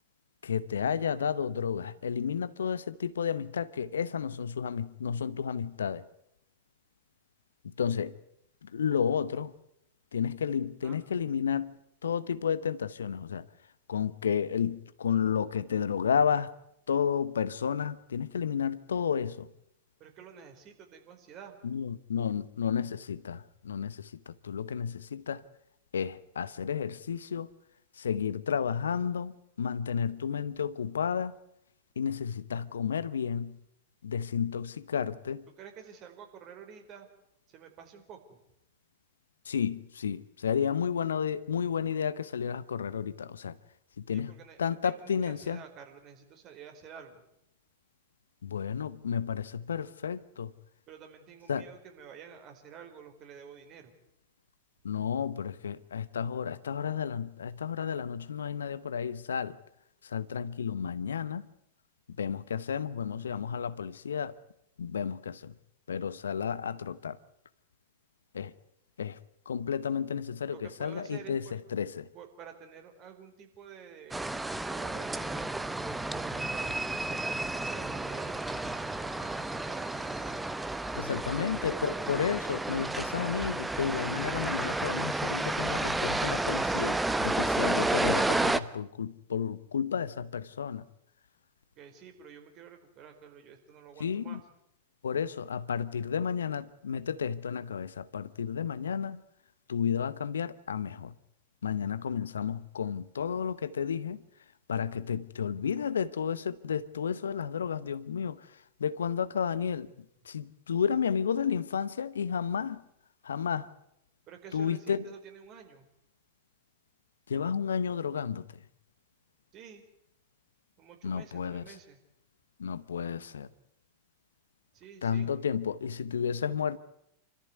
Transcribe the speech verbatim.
Que te haya dado drogas. Elimina todo ese tipo de amistad que esas no son, sus ami- no son tus amistades. Entonces, lo otro, tienes que, eli- tienes que eliminar todo tipo de tentaciones. O sea, con que el, con lo que te drogabas, todo persona, tienes que eliminar todo eso. Pero es que lo necesito, tengo ansiedad. No, no, no necesitas, no necesitas. Tú lo que necesitas es hacer ejercicio, seguir trabajando, mantener tu mente ocupada y necesitas comer bien, desintoxicarte. ¿Tú crees que si salgo a correr ahorita se me pase un poco? Sí, sí, sería muy buena, de- muy buena idea que salieras a correr ahorita. O sea, si Sí, tienes porque ne- tanta tengo mucha abstinencia, ansiedad, Carlos, necesito salir a hacer algo. bueno, me parece perfecto. Pero también tengo miedo que me vayan a hacer algo los que le debo dinero. No, pero es que a estas horas, a estas horas de la, a estas horas de la noche no hay nadie por ahí. Sal, sal tranquilo. Mañana vemos qué hacemos, vemos si vamos a la policía, vemos qué hacemos. Pero sal a, a trotar. Es, es completamente necesario Lo que que puedo salga y hacer te es por, desestrese. por- para tener algún tipo de, Exactamente, por, por eso, como te estás diciendo, por, cul- por culpa de esas personas. que sí, pero yo me quiero recuperar, Carlos, yo esto no lo aguanto más. Sí, por eso, a partir de mañana, métete esto en la cabeza, a partir de mañana tu vida va a cambiar a mejor. Mañana comenzamos con todo lo que te dije para que te, te olvides de todo ese, de todo eso de las drogas, Dios mío. ¿De cuándo acá, Daniel? Si tú eras mi amigo de la infancia y jamás, jamás Pero es que eso es reciente, eso tuviste, tiene un año. llevas un año drogándote. Sí, como ocho No meses, nueve puedes, meses. no puede ser. Sí, sí. Tanto tiempo. Y si te hubieses muerto.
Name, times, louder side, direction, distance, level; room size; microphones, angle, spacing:
voice 1, 0.4-6.0 7.6-8.1 8.6-9.5 10.1-11.8 12.0-13.5 13.9-16.5 16.9-19.5 21.6-25.4 25.9-27.5 28.0-31.3 32.0-33.6 34.0-35.4 39.5-43.5 44.0-45.6 48.4-50.5 51.5-51.7 54.8-59.6 60.0-61.4 62.2-64.4 64.8-65.5 65.9-67.2 68.3-68.5 69.0-69.2 69.5-72.1 80.9-90.8 94.0-94.4 95.0-99.2 99.7-101.1 101.6-104.2 104.7-108.5 108.8-109.9 110.3-112.8 113.2-113.7 114.5-115.1 117.3-118.4 121.0-121.6 122.6-123.5 125.0-126.8, left 7 dB, 75° left, 0.9 m, -32 dB
voice 2, 20.0-21.5 35.6-37.1 37.5-38.4 44.1-47.2 50.9-53.9 70.5-71.6 72.1-74.2 74.7-75.5 76.0-80.4 81.1-81.8 91.8-94.4 114.3-115.9 119.5-119.8 120.8-122.0 124.7-125.3, right 7 dB, 40° right, 4.4 m, -50 dB
sound 1, 74.1-88.6, right 2 dB, 5° right, 0.9 m, -31 dB
26.5 x 14.0 x 9.5 m
figure-of-eight pair, 95°, 0 cm